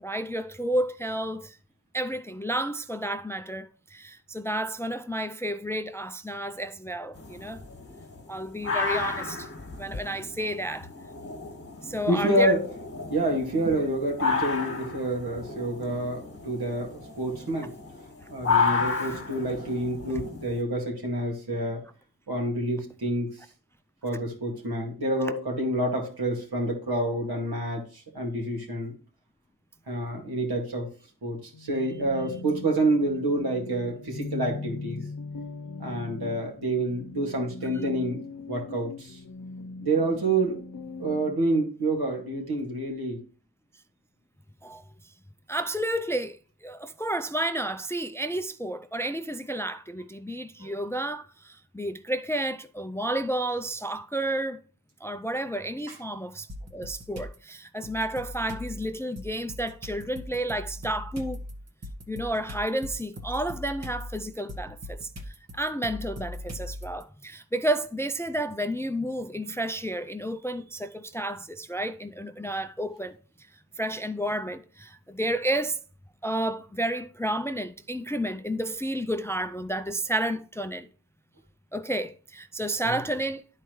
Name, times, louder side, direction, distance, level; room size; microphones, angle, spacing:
voice 1, 0.0-1.6 1.9-7.6 8.3-9.5 9.8-10.9 11.8-12.5 44.6-44.8 45.5-54.6 55.0-61.4 62.1-73.2 73.8-75.8 76.2-80.9 81.7-83.4, right 1 dB, 5° left, 0.4 m, -31 dB
sound 1, 7.1-20.6, left 4 dB, 40° left, 1.5 m, -32 dB
voice 2, 12.1-12.6 13.1-17.7 18.3-21.8 22.3-23.3 24.0-28.9 29.9-30.9 31.2-35.0 35.8-39.2 39.8-40.6 41.0-43.2 50.6-50.8 55.9-56.0 82.8-83.0, right 1 dB, 80° right, 2.3 m, -28 dB
addin extra, 31.5-41.5, left 3 dB, 70° left, 0.8 m, -40 dB
sound 2, 56.5-57.4 57.8-67.0, left 1 dB, 45° right, 1.3 m, -40 dB
10.5 x 4.5 x 3.1 m
cardioid pair, 65°, 37 cm